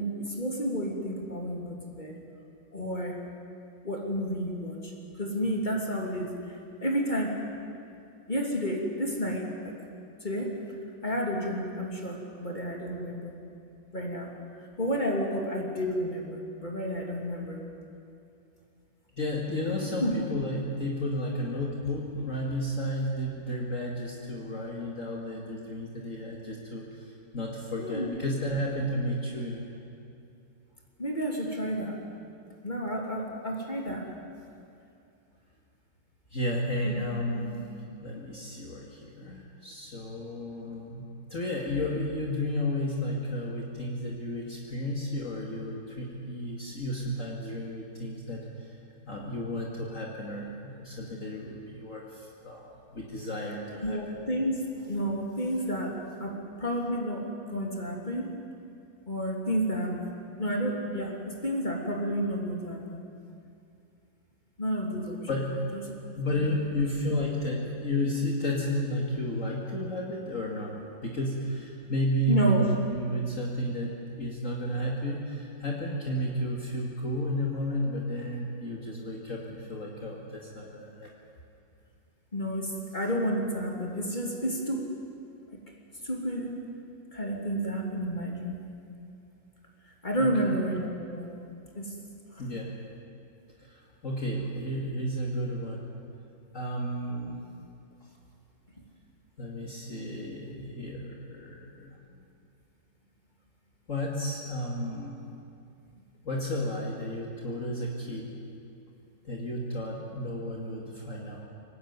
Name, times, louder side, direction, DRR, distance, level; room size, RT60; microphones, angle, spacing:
voice 1, 0.0-2.1 2.7-3.2 3.8-4.9 5.2-6.3 6.8-7.4 8.3-9.7 10.2-10.5 11.0-13.3 13.9-14.3 14.8-17.6 20.0-20.1 27.8-28.1 31.0-32.0 32.6-34.1 36.8-37.0 37.4-37.6 53.8-55.9 56.2-58.3 59.1-60.0 60.4-63.0 64.6-65.2 65.7-65.8 66.3-66.7 72.3-72.6 82.3-84.9 86.0-86.5 87.1-88.6 90.0-91.3 91.7-91.9 92.3-92.4, equal, 25° left, 0 dB, 3.2 m, -31 dB
voice 2, 19.1-29.6 36.3-37.6 38.0-41.0 41.3-48.7 49.1-54.2 65.3-65.5 66.2-81.1 90.2-90.5 92.4-92.7 93.6-95.9 96.5-97.4 99.4-102.2 103.9-105.2 106.2-108.3 109.2-111.4, left 1 dB, 40° left, -2 dB, 2.6 m, -32 dB
24.5 x 19.0 x 9.5 m, 2.5 s
omnidirectional pair, 2.1 m